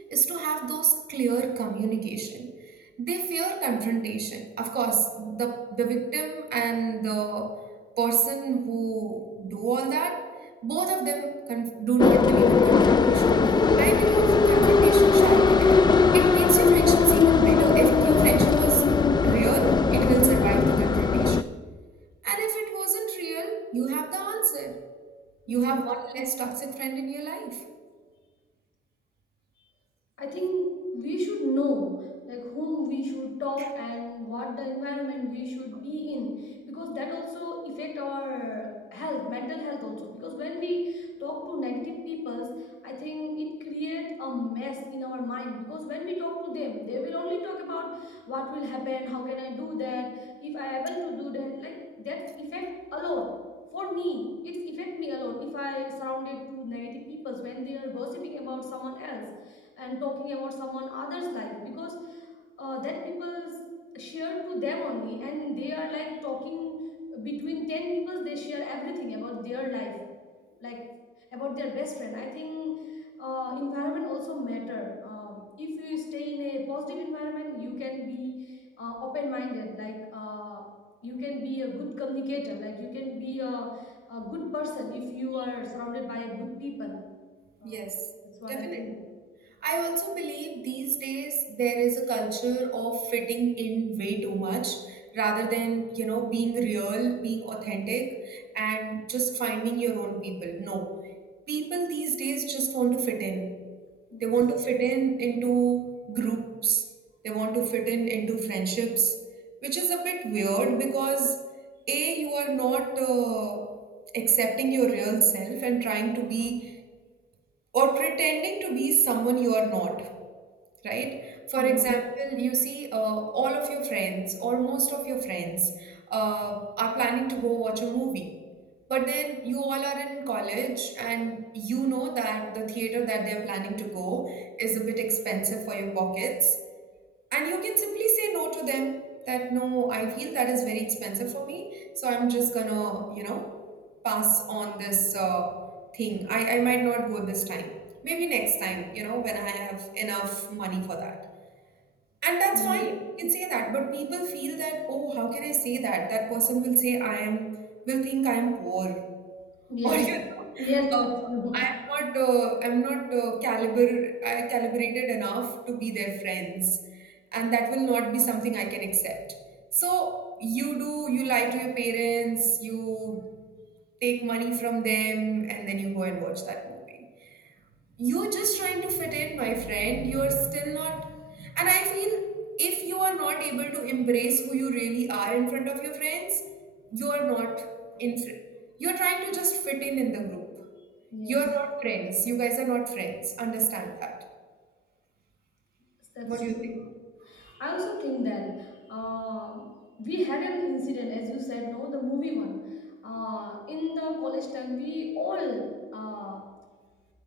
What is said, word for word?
is to have those clear communication. They fear confrontation. Of course, the, the victim and the person who do all that, both of them con- do not believe in confrontation. I believe confrontation shall be there. It makes your friendships even better. If your friendship is real, it will survive the confrontation. And if it wasn't real, you have the answer. You have one less toxic friend in your life. I think we should know like whom we should talk and what the environment we should be in, because that also affect our health, mental health also. Because when we talk to negative peoples, I think it creates a mess in our mind, because when we talk to them they will only talk about what will happen, how can I do that, if I able to do that. Like that's effect a lot. For me it's affect me a lot if I surrounded to negative peoples when they are gossiping about someone else and talking about someone other's life, because uh, that people share to them only, and they are like talking between ten people, they share everything about their life, like about their best friend. I think uh, environment also matter. Um, if you stay in a positive environment you can be uh, open minded, like uh, you can be a good communicator, like you can be a, a good person if you are surrounded by good people. uh, Yes, that's what I think. definitely. I also believe these days there is a culture of fitting in way too much rather than, you know, being real, being authentic, and just finding your own people. No. People these days just want to fit in. They want to fit in into groups. They want to fit in into friendships, which is a bit weird because A, you are not uh, accepting your real self and trying to be or pretending to be someone you are not, right? For Mhm. example, you see, uh, all of your friends or most of your friends uh, are planning to go watch a movie, but then you all are in college and you know that the theater that they're planning to go is a bit expensive for your pockets, and you can simply say no to them that no, I feel that is very expensive for me, so I'm just gonna, you know, pass on this uh, thing. I, I might not go this time. Maybe next time, you know, when I have enough money for that. And that's fine. Mhm. You can say that. But people feel that, oh, how can I say that? That person will say I am, will think I am poor. Or, Yes, you know, yes, uh, that's true. I am not, uh, I'm not uh, caliber, uh, calibrated enough to be their friends. And that will not be something I can accept. So you do, you lie to your parents, you take money from them, and then you go and watch that movie. You're just trying to fit in, my friend. You're still not. And I feel if you are not able to embrace who you really are in front of your friends, you are not in. fr- You're trying to just fit in in the group. You're Yes, not friends. You guys are not friends. Understand that. What that's do you think? true. I also think that uh, we had an incident, as you said, no, the movie one. Uh, in the college time, we all uh,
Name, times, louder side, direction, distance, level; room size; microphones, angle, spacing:
voice 1, 0.1-2.5 3.0-7.6 8.0-10.4 10.6-18.9 19.2-21.5 22.2-24.8 25.5-27.7 87.6-88.0 88.5-88.8 89.6-101.0 101.5-103.6 104.2-106.9 107.2-109.2 109.6-111.4 111.9-113.7 114.1-116.8 117.7-120.1 120.8-128.4 128.9-136.6 137.3-143.5 144.0-145.7 145.9-147.8 148.0-151.2 152.2-157.6 157.9-159.1 159.8-161.0 161.5-169.3 169.7-173.3 174.0-176.8 178.0-186.4 186.9-187.7 188.0-188.5 188.8-190.5 191.3-194.2 196.3-196.8, right 6 dB, 55° right, 1.6 m, -28 dB
sound 1, 12.0-21.4, left 4 dB, 20° left, 0.4 m, -19 dB
voice 2, 25.5-25.8 30.2-53.2 53.7-62.3 62.6-63.5 63.9-66.8 67.1-69.9 70.6-70.8 71.3-80.6 81.0-87.0 87.6-87.8 88.4-88.9 104.1-104.3 121.6-121.8 152.5-153.1 159.7-160.2 160.6-161.5 191.1-191.4 196.1-196.8 197.3-199.7 200.0-205.7 205.9-206.4, left 2 dB, 75° left, 4.1 m, -33 dB
13.5 x 9.4 x 6.5 m
cardioid pair, 135°, 20 cm